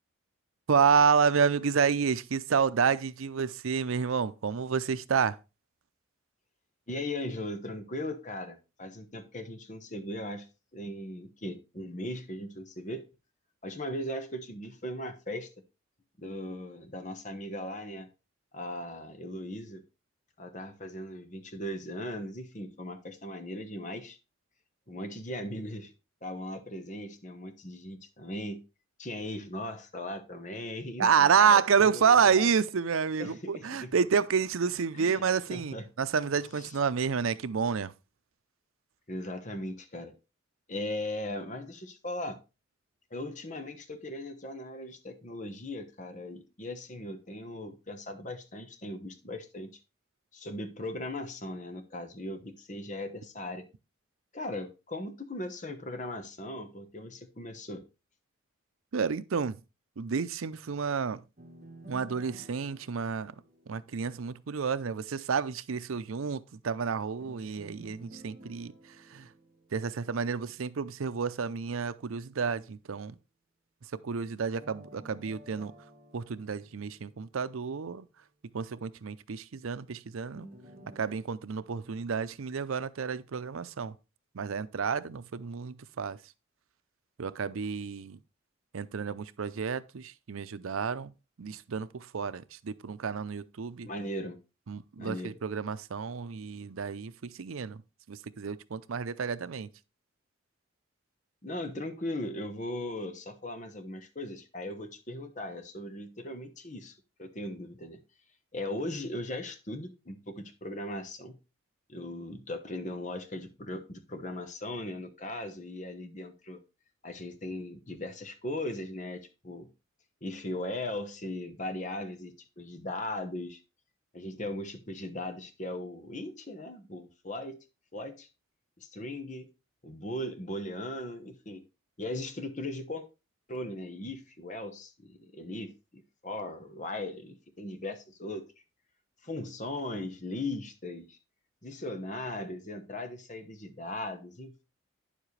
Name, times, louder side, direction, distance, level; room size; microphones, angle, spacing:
voice 1, 0.7-5.4 31.0-37.9 58.9-59.6 60.0-61.2 61.9-63.3 63.7-69.3 69.7-73.2 73.8-75.7 76.1-78.1 78.5-80.5 80.9-84.0 84.3-86.3 87.2-88.2 88.7-91.1 91.4-93.9 94.7-97.8 98.1-99.7, right 6 dB, 90° right, 0.6 m, -29 dB
voice 2, 6.9-10.5 10.7-13.0 13.6-15.5 16.2-18.1 18.5-19.8 20.4-24.2 24.9-25.9 26.2-28.6 29.0-32.5 33.2-33.9 34.9-35.2 35.5-35.8 39.1-40.1 40.7-42.4 43.1-49.7 50.3-53.7 54.3-57.8 93.8-94.4 95.0-95.4 101.4-108.0 108.5-111.4 111.9-116.6 117.0-119.7 120.2-123.6 124.1-127.6 127.9-128.3 128.8-129.5 129.8-131.6 132.0-133.0 133.5-138.5 139.2-141.2 141.6-144.6, left 1 dB, 35° left, 1.1 m, -38 dB
sound 1, 61.4-64.4 67.2-70.4 74.6-77.7 80.3-81.1, right 1 dB, 40° right, 1.5 m, -52 dB
9.9 x 7.3 x 3.2 m
head